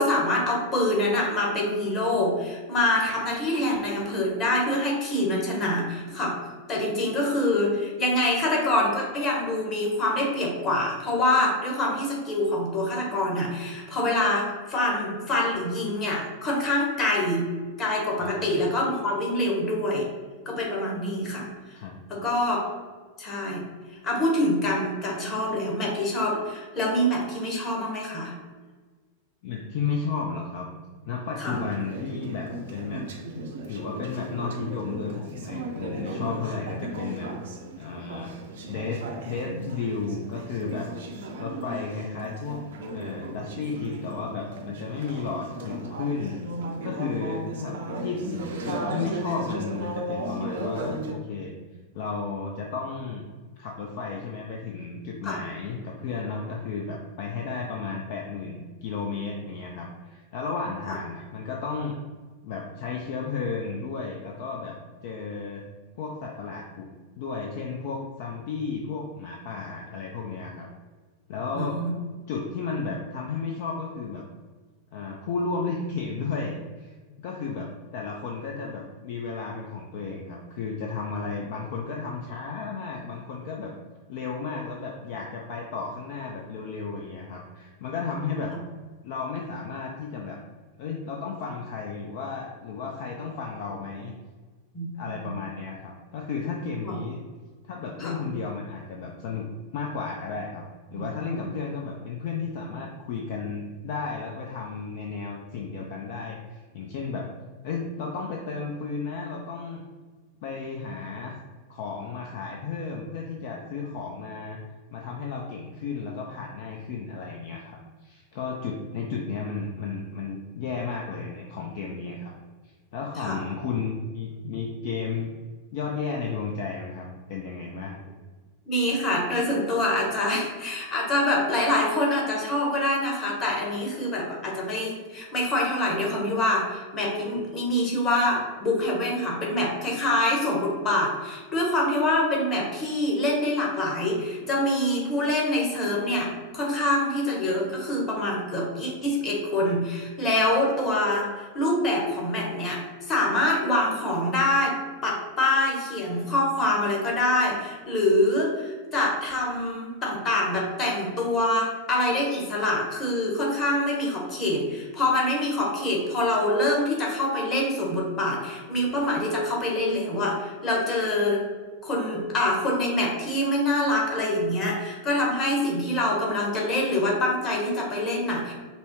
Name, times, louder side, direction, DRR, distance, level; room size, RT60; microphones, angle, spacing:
voice 1, 0.0-6.3 6.7-17.5 17.8-20.0 20.5-21.5 22.1-22.6 23.2-23.6 24.0-28.3 31.4-31.5 55.2-55.4 71.5-71.9 94.7-94.9 95.2-95.3 96.8-97.0 98.0-98.1 100.9-101.5 123.2-123.4 128.7-152.8 153.1-154.8 155.0-171.4 171.8-178.5, left 1 dB, 30° left, -2 dB, 1.1 m, -25 dB
voice 2, 29.4-30.7 31.0-33.0 33.7-37.3 37.8-38.3 38.7-40.9 41.4-42.6 42.9-46.4 46.8-51.5 51.9-53.3 53.6-61.9 62.4-64.7 65.0-65.6 66.0-70.7 71.3-71.8 72.3-74.2 74.9-83.7 84.1-88.6 89.0-90.4 90.8-94.1 94.9-97.2 97.7-99.4 99.7-100.6 100.9-107.3 107.6-109.8 110.4-111.3 111.7-114.6 114.9-122.3 122.6-125.3 125.7-128.0, left 5 dB, 50° left, 0 dB, 0.4 m, -33 dB
Conversation / Chatter, 31.5-51.1, right 1 dB, 60° right, 0.5 m, -35 dB
5.3 x 2.1 x 3.0 m, 1.4 s
figure-of-eight pair, 90°, 0 cm